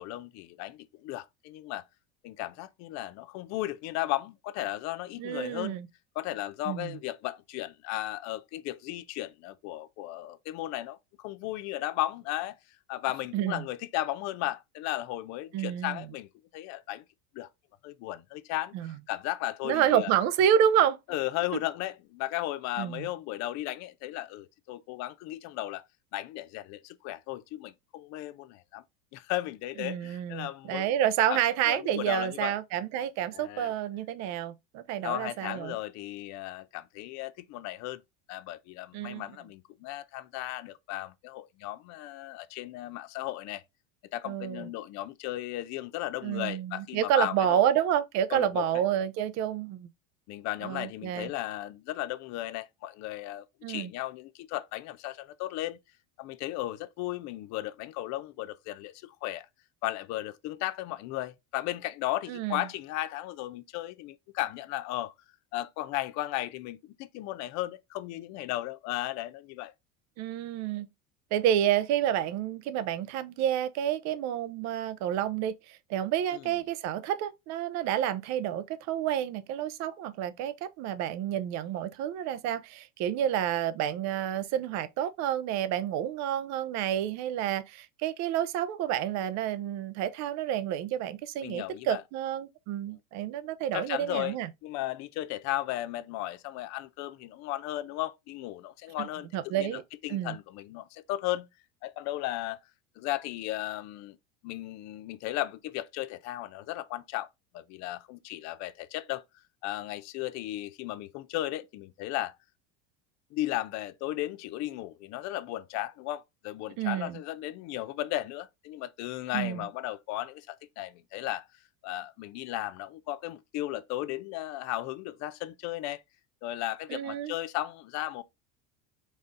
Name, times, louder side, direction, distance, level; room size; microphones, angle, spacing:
voice 1, 0.0-1.8 2.2-5.8 6.2-12.6 12.9-17.0 17.3-17.5 17.8-20.1 21.1-25.8 26.1-28.8 29.1-30.9 31.3-32.5 33.3-33.7 35.0-38.0 38.3-43.6 44.1-47.6 48.3-48.8 50.3-55.8 56.2-59.5 59.8-65.1 65.5-69.7 76.3-76.5 91.4-92.0 92.9-93.0 93.7-101.5 101.8-102.6 103.0-104.2 104.4-109.2 109.6-112.3 113.3-121.5 121.8-126.0 126.4-128.2, left 15 dB, 50° left, 0.5 m, -35 dB
voice 2, 5.2-5.9 6.7-7.0 13.3-13.6 15.5-16.0 18.7-18.9 19.6-21.0 22.8-23.1 29.8-35.7 38.9-39.2 44.3-44.7 46.2-49.9 50.6-51.3 53.6-53.9 62.3-62.7 70.2-70.9 71.3-94.5 99.3-99.8 100.1-100.4 116.8-117.1 119.3-119.6 126.9-127.3, right 10 dB, 50° right, 0.6 m, -29 dB
4.1 x 2.6 x 3.5 m
supercardioid pair, 125°, 36 cm